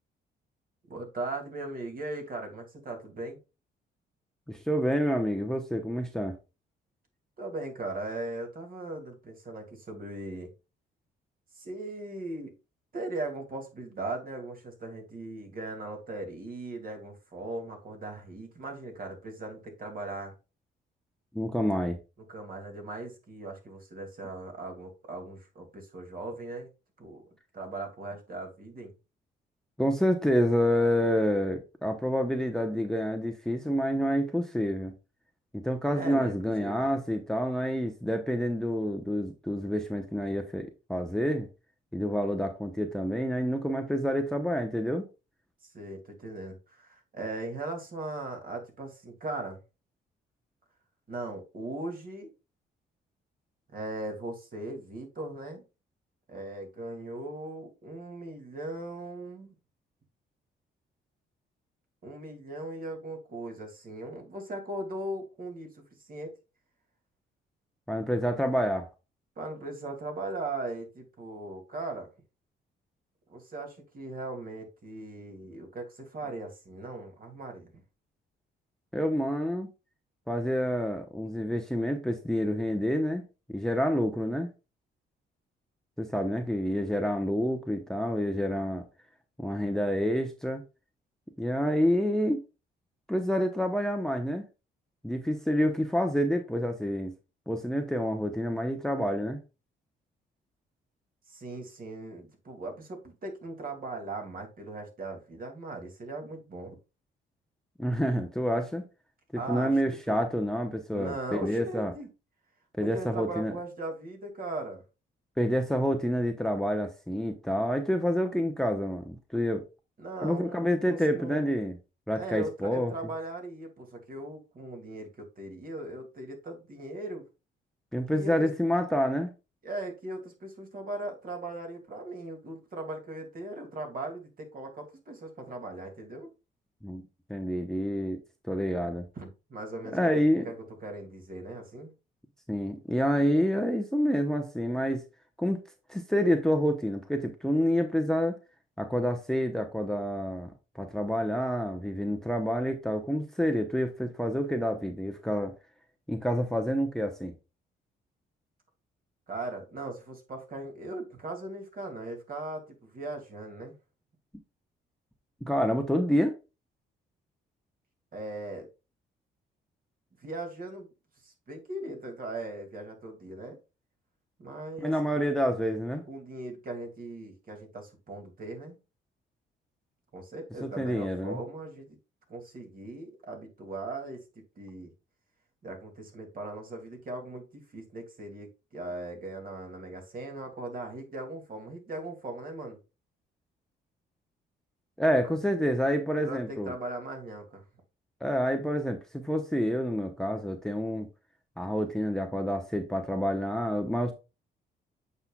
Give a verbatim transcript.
Boa tarde, meu amigo. E aí, cara, como é que você tá? Tudo bem? Estou bem, meu amigo. E você, como está? Tô bem, cara. É, eu tava pensando aqui sobre se teria alguma possibilidade, né? Alguma chance da gente ganhar na loteria, de alguma forma, acordar rico. Imagina, cara, precisar não ter que trabalhar Nunca mais. nunca mais. Ainda mais que eu acho que você deve ser a- alguma, alguns, uma pessoa jovem, né? Tipo, trabalhar pro resto da vida, hein? Com certeza, é, a probabilidade de ganhar é difícil, mas não é impossível. Então, caso É, não é nós impossível. ganhasse e tal, nós, dependendo do, do- dos investimentos que nós ia fe- fazer e do valor da quantia também, nós nunca mais precisaria trabalhar, entendeu? Sei, tô entendendo. É, em relação a, a, tipo assim, cara, não, hoje. É, você, Vitor, né? É, ganhou um milhão, um milhão e alguma coisa, assim. Um- você acordou com dinheiro suficiente Para não precisar trabalhar. para não precisar trabalhar. E tipo, cara, você acha que realmente. O que é que você faria assim? Não, armaria. Eu, mano, fazia uns investimentos para esse dinheiro render, né? E gerar lucro, né? Você sabe, né? Que ia gerar um lucro e tal, ia gerar uma renda extra. E aí precisaria trabalhar mais, né? Difícil seria o que fazer depois, assim. Você nem ter uma rotina mais de trabalho, né? Sim, sim. Tipo, a pessoa tem que não trabalhar mais pelo resto da vida, armaria. Seria algo muito bom. Tu acha? Tipo, não é meio Acho. chato, não, a pessoa Não, perder essa, gente. Vai perder querer essa trabalhar pro rotina, resto da vida, cara. perder essa rotina de trabalho assim e tal. Aí tu ia fazer o que em casa, mano? Tu ia. Acabou que eu Não, acabei de ter você tempo, né? não. De É, praticar eu, tra- eu esporte. trabalharia, pô. Só que eu, com o dinheiro que eu teria, eu teria tanto dinheiro E não que precisaria outras, se matar, né? é, que outras pessoas trabalha, trabalhariam pra mim. O, o trabalho que eu ia ter era o trabalho de ter que colocar outras pessoas pra trabalhar, entendeu? Hum, Entendi, tô ligado. Mais ou menos o que, é- o que é Aí. que eu tô querendo dizer, né? Assim. Sim, e aí é isso mesmo, assim, mas como t- seria a tua rotina? Porque, tipo, tu não ia precisar acordar cedo, acordar para trabalhar, viver no trabalho e tal. Como seria? Tu ia fa- fazer o que da vida? Ia ficar em casa fazendo o que assim? Cara, não, se fosse pra ficar em. Eu, em casa eu nem ia ficar, não. Eu ia ficar, tipo, viajando, né? Caramba, todo dia? É, viajando, bem queria, tá, é, viajar todo dia, né? Mas na Mas maioria das com, vezes, né? com o dinheiro que a gente, que a gente tá supondo ter, né? Com A certeza, pessoa da tem melhor dinheiro, né? forma a gente conseguir habituar esse tipo de, de acontecimento para a nossa vida, que é algo muito difícil, né? Que seria é, ganhar na, na Mega Sena, acordar rico de alguma forma. Rico de alguma forma, né, mano? É, com certeza. Aí, por Pra não ter que exemplo. trabalhar mais não, cara. É, aí, por exemplo, se fosse eu, no meu caso, eu tenho um- a rotina de acordar cedo para trabalhar, mas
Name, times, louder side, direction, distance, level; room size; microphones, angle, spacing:
voice 1, 0.9-3.4 7.4-10.5 11.5-12.5 12.9-20.3 22.3-26.7 27.0-27.3 27.5-28.9 35.9-36.9 45.7-49.6 51.1-52.3 53.7-55.6 56.3-59.5 62.0-65.8 66.1-66.3 69.4-72.1 73.3-77.7 101.3-106.8 109.4-109.7 110.1-110.2 110.9-112.1 112.8-114.8 120.0-121.5 122.1-127.2 128.1-128.5 129.6-136.3 139.2-140.1 140.4-140.5 140.8-141.9 159.3-163.7 168.1-168.7 170.2-170.9 171.2-173.6 174.4-175.3 176.1-178.8 180.1-182.0 182.3-184.2 184.6-184.9 185.6-192.8 195.2-195.4 196.2-197.6, right 2 dB, 45° right, 2.3 m, -39 dB
voice 2, 4.5-6.3 21.3-22.0 29.8-34.9 35.5-41.5 41.9-45.0 67.9-68.9 78.9-79.7 80.3-83.2 83.5-84.5 86.0-88.8 89.4-90.6 91.4-92.4 93.1-94.4 95.0-97.1 97.5-99.4 107.8-108.8 109.3-111.9 112.8-113.5 115.4-119.6 120.2-121.8 122.1-122.9 127.9-129.3 136.8-137.0 137.3-138.2 138.5-139.1 139.9-140.5 142.5-145.0 145.4-145.6 145.9-148.4 148.8-155.5 156.1-157.3 165.4-166.3 174.8-176.0 180.6-181.4 195.0-196.7 198.2-201.1 201.6-204.1, equal, 5° left, 0.8 m, -28 dB
8.1 x 5.6 x 2.3 m
cardioid pair, 90°, 20 cm